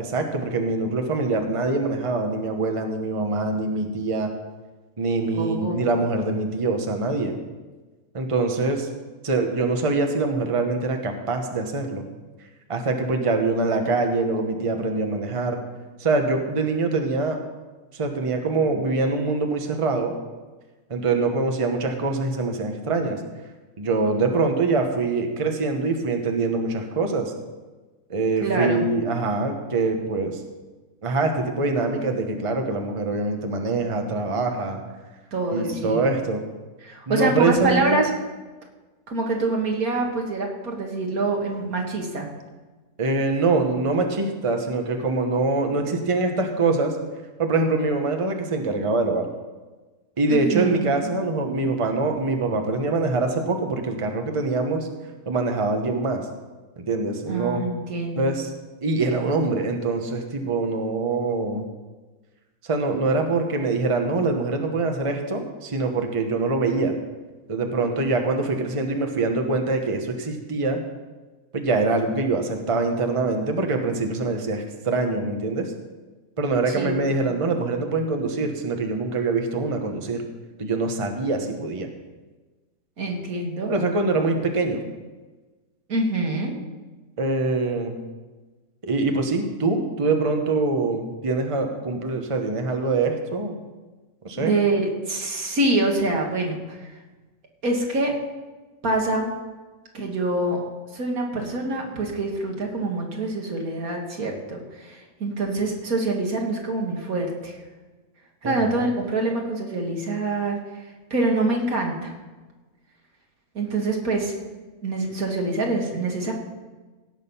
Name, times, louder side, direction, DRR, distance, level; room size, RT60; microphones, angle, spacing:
voice 1, 0.0-4.3 5.0-7.3 8.1-8.9 9.2-12.0 12.7-15.6 16.0-17.4 17.9-20.1 20.9-23.2 23.8-27.3 28.1-30.4 31.0-34.8 35.5-36.4 37.1-38.0 43.0-46.9 47.4-49.3 50.2-54.9 55.3-56.2 56.8-57.6 58.2-58.5 58.8-61.6 62.6-67.0 67.5-70.8 71.5-75.7 76.4-80.2 80.6-81.9 83.7-84.8 87.2-88.0 88.8-93.6 94.2-94.5 108.4-108.7, right 3 dB, 25° right, 4 dB, 1.0 m, -24 dB
voice 2, 5.3-5.9 28.4-28.9 35.3-36.0 36.8-38.1 39.1-42.3 50.3-51.1 57.3-58.3 76.7-77.4 83.0-83.7 85.9-86.5 94.4-96.9 97.6-98.1 98.8-99.3 99.9-100.6 100.9-107.5 108.4-110.6 111.1-112.1 113.5-114.4 114.8-116.3, right 2 dB, 80° right, 1 dB, 2.3 m, -25 dB
16.5 x 6.4 x 5.5 m, 1.2 s
omnidirectional pair, 1.5 m